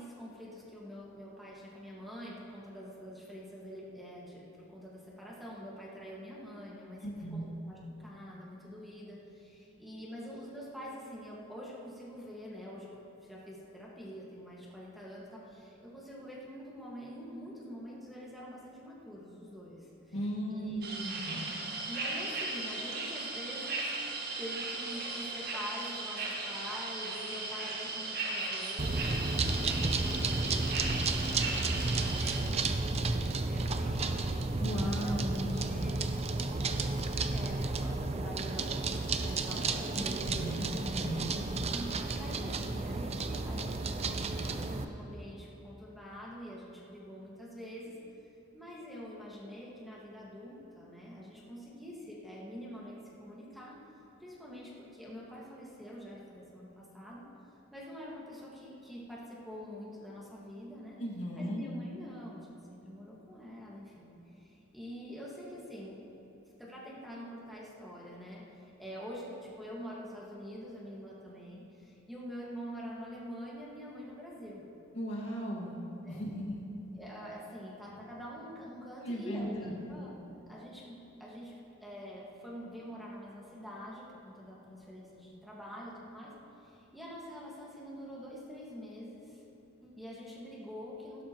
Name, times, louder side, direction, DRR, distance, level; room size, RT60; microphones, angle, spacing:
voice 1, 0.0-12.9 13.2-20.2 20.5-21.0 21.5-21.6 21.9-30.7 31.0-34.4 35.0-35.3 35.6-36.0 36.4-40.5 41.7-48.0 48.5-53.8 54.2-57.3 57.7-61.0 61.3-66.0 66.6-74.6 76.0-76.3 77.0-80.2 80.5-89.4 89.8-91.2, equal, ahead, -6 dB, 1.8 m, -46 dB
voice 2, 7.0-7.5 20.1-21.5 34.6-35.9 39.9-41.5 61.0-61.6 75.0-76.6 79.0-80.0, equal, 70° left, -4 dB, 2.1 m, -37 dB
sound 1, 20.8-32.4, right 3 dB, 50° right, 1.7 m, -37 dB
sound 2, 28.8-44.8, right 3 dB, 30° right, 0.5 m, -32 dB
16.0 x 12.0 x 3.1 m, 2.9 s
head